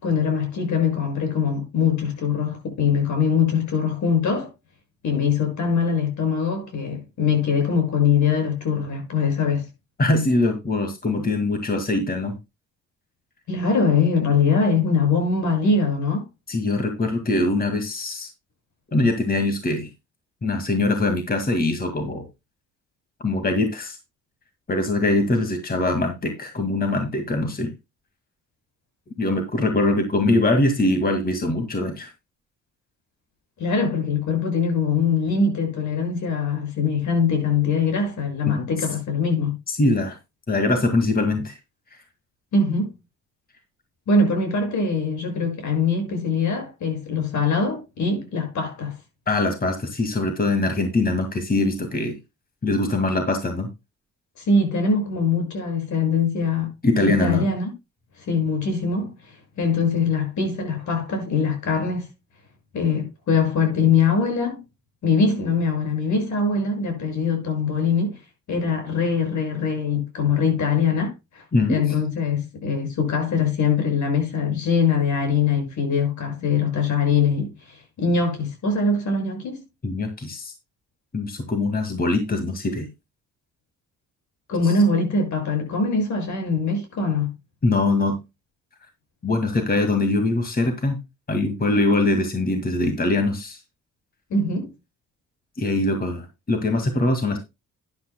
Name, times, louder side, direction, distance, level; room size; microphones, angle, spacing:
voice 1, 0.0-4.5 5.0-9.7 13.5-16.3 33.6-39.6 42.5-42.9 44.1-49.0 54.4-56.7 57.0-57.7 58.2-59.1 59.6-62.1 62.7-64.6 65.0-68.2 68.5-79.6 84.5-87.3 94.3-94.7, left 5 dB, 70° left, 7.0 m, -22 dB
voice 2, 10.0-12.4 16.5-18.3 18.9-19.9 20.4-22.2 23.2-24.0 24.7-27.7 29.2-32.1 38.5-38.6 39.7-40.2 40.5-41.6 49.3-52.2 52.6-53.7 56.8-57.5 71.5-71.8 79.8-80.5 81.1-82.9 84.6-84.7 87.6-88.2 89.2-91.0 91.3-93.6 95.6-97.4, left 2 dB, 30° left, 2.1 m, -22 dB
13.0 x 10.5 x 2.3 m
cardioid pair, 90°, 30 cm